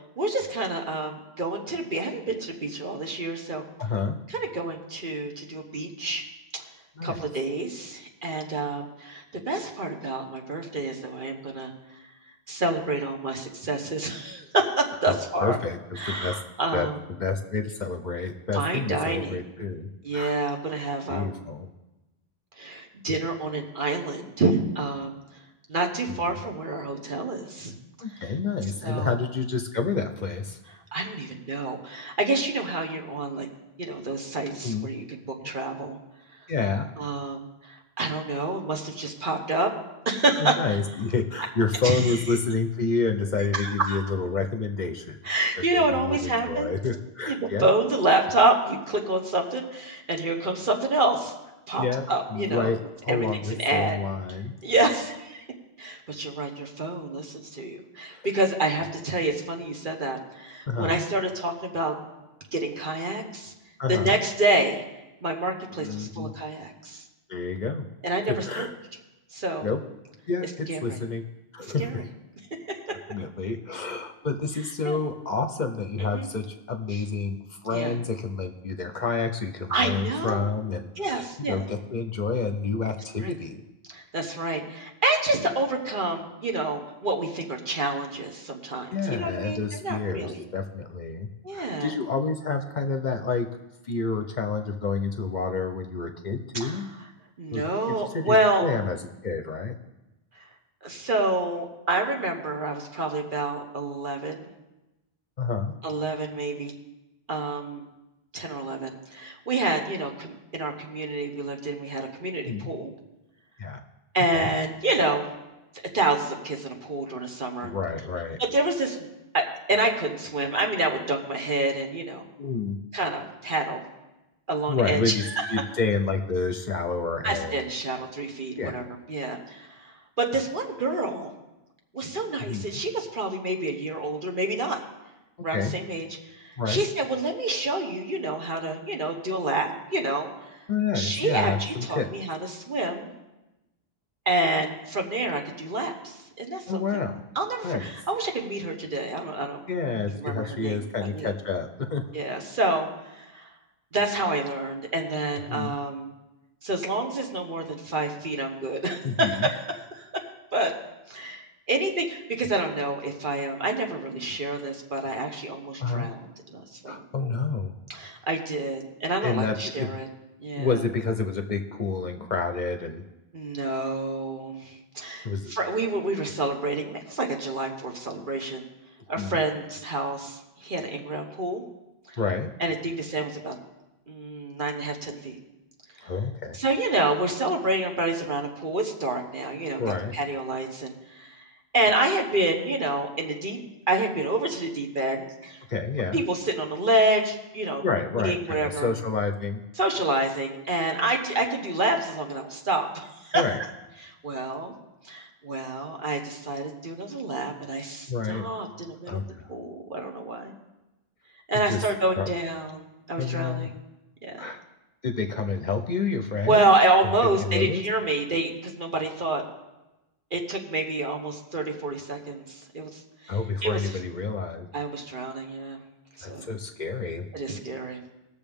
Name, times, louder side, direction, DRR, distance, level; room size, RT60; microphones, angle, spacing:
voice 1, 0.2-3.6 4.3-6.2 6.5-6.6 7.0-11.7 12.5-15.6 16.0-17.0 18.5-19.4 20.0-21.3 22.6-25.2 25.7-27.7 28.2-28.3 28.8-29.2 30.9-33.5 33.8-36.0 37.0-39.7 40.0-40.8 41.8-42.0 43.5-44.0 45.2-46.8 47.3-51.3 51.7-52.7 53.1-54.0 54.6-55.4 55.8-62.0 62.5-63.5 63.9-64.8 65.2-67.0 68.0-68.7 69.3-69.7 70.7-71.0 71.6-72.0 72.7-73.0 74.8-75.0 76.0-76.3 76.9-77.0 77.7-78.0 79.7-80.4 81.0-81.6 83.2-83.3 83.9-90.5 91.4-92.0 96.5-96.8 97.4-98.7 100.8-104.5 105.8-106.7 107.3-107.8 108.3-112.9 114.1-115.3 115.9-117.7 118.4-119.1 119.3-122.2 122.9-123.8 124.5-125.6 127.2-131.3 131.9-134.8 135.4-136.1 136.3-140.6 140.9-143.1 144.3-147.0 147.3-149.6 150.1-151.3 152.1-153.5 153.9-156.1 156.6-160.7 161.1-167.3 167.9-170.1 170.4-170.8 173.3-178.6 179.1-181.6 182.1-182.2 182.6-183.5 184.1-185.4 186.0-186.1 186.5-191.4 191.7-193.6 193.9-195.6 196.1-197.8 198.1-198.9 199.8-203.5 204.0-204.7 205.0-210.5 211.5-213.8 214.2-214.5 216.4-219.4 220.3-224.0 224.7-225.8 226.2-226.5 227.3-228.0, right 2 dB, 55° right, 3 dB, 1.3 m, -28 dB
voice 2, 3.8-4.2 7.0-7.2 15.1-15.8 16.1-16.3 16.7-20.3 21.1-21.7 26.1-26.4 28.0-30.6 34.6-34.9 35.4-35.5 36.5-36.9 40.4-45.2 45.7-47.7 51.8-54.5 58.1-58.3 60.7-61.0 63.8-64.2 65.7-66.3 67.3-67.8 68.3-68.7 69.6-69.8 70.3-71.2 71.5-72.1 72.9-83.6 88.9-93.5 93.8-96.9 97.5-97.6 98.0-99.0 99.2-99.7 105.4-105.7 112.5-112.7 113.6-113.8 114.3-114.5 117.6-118.4 122.4-122.8 124.7-125.2 125.5-127.6 128.6-128.9 132.5-132.8 135.5-135.8 136.6-136.8 140.7-142.1 146.7-147.2 147.6-147.8 149.7-152.0 155.5-155.8 159.0-159.5 165.8-166.1 166.9-167.7 169.2-170.0 170.6-173.0 175.2-175.5 179.2-179.4 182.2-182.5 186.0-186.6 189.8-190.1 195.7-196.2 197.8-199.6 203.3-203.6 208.1-208.5 209.1-209.3 211.5-211.8 212.2-212.3 213.2-213.7 214.4-214.6 215.0-216.7 217.4-217.8 223.3-224.7 226.2-227.2, left 4 dB, 50° left, 7 dB, 0.8 m, -29 dB
19.5 x 6.7 x 3.5 m, 1.0 s
omnidirectional pair, 1.1 m